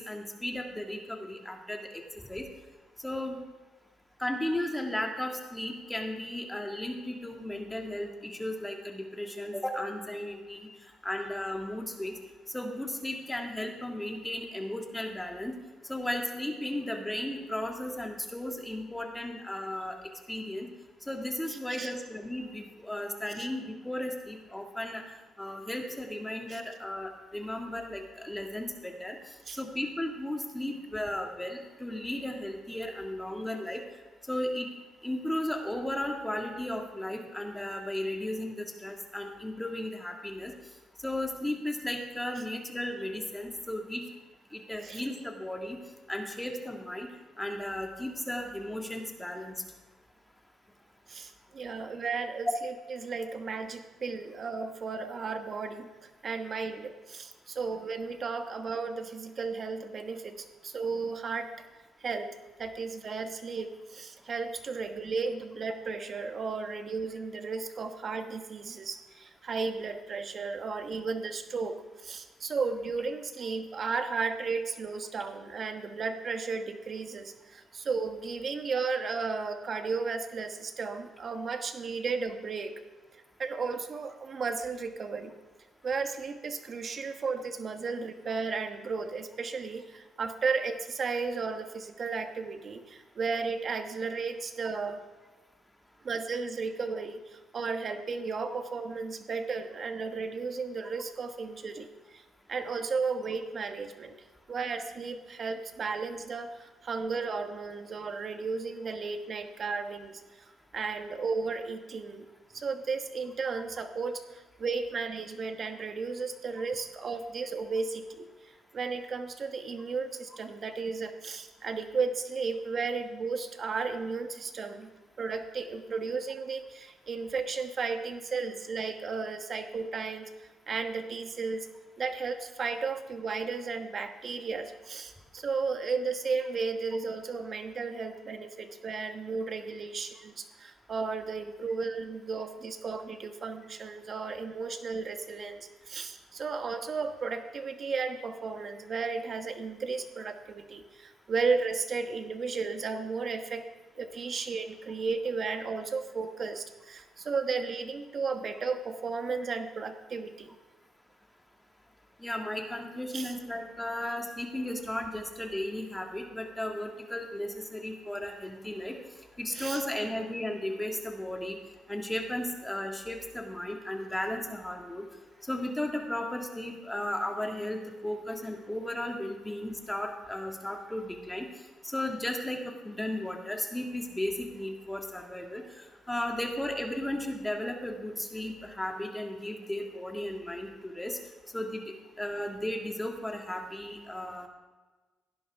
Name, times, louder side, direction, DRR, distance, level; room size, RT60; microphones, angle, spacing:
voice 1, 0.0-1.8 2.3-2.4 3.0-3.4 4.2-10.7 11.0-12.1 12.5-15.6 15.9-19.9 20.3-20.7 21.1-25.0 25.4-29.2 29.6-33.8 34.3-34.7 35.0-40.5 41.0-44.0 44.5-45.8 46.1-47.1 47.4-49.5 162.2-169.0 169.4-171.6 171.9-175.0 175.5-181.5 181.8-185.6 186.1-191.2 191.5-191.8 192.2-194.5, left 1 dB, 10° left, 2 dB, 2.0 m, -35 dB
voice 2, 21.5-21.9 26.5-26.6 29.5-29.6 44.8-45.0 51.1-61.5 62.0-82.8 83.1-85.3 85.8-95.0 96.0-102.2 102.5-104.2 104.5-110.4 110.7-112.2 112.5-124.9 125.2-131.7 132.0-153.7 153.9-160.5 163.1-163.3 169.5-169.8, right 4 dB, 50° right, 7 dB, 1.2 m, -34 dB
16.5 x 10.5 x 3.5 m, 1.3 s
cardioid pair, 90°, 0 cm